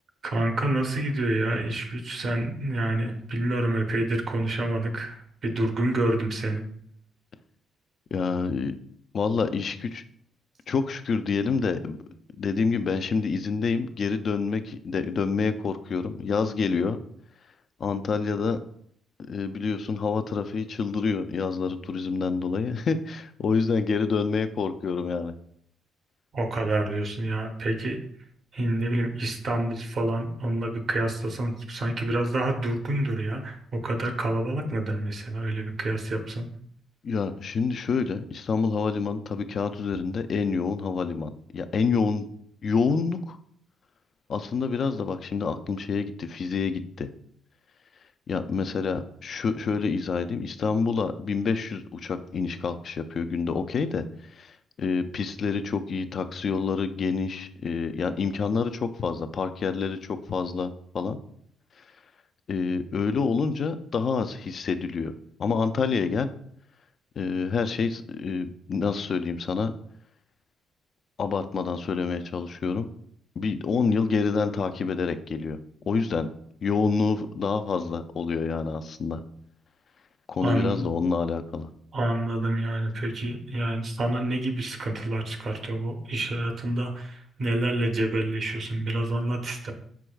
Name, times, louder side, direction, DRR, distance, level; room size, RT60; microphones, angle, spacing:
voice 1, 0.2-6.6 26.3-28.0 28.5-36.5 80.4-80.8 81.9-89.7, right 1 dB, 50° right, 4 dB, 0.7 m, -28 dB
voice 2, 8.1-8.7 9.1-10.0 10.7-12.0 12.4-17.0 17.8-18.6 19.3-25.3 37.0-42.3 42.6-43.4 44.3-47.1 48.3-54.0 54.4-61.2 62.5-65.1 65.4-66.4 67.2-69.7 71.2-72.9 73.4-75.6 75.9-76.3 76.6-79.2 80.3-81.7, left 5 dB, 50° left, 10 dB, 0.4 m, -27 dB
4.6 x 4.4 x 2.3 m, 0.65 s
cardioid pair, 90°, 0 cm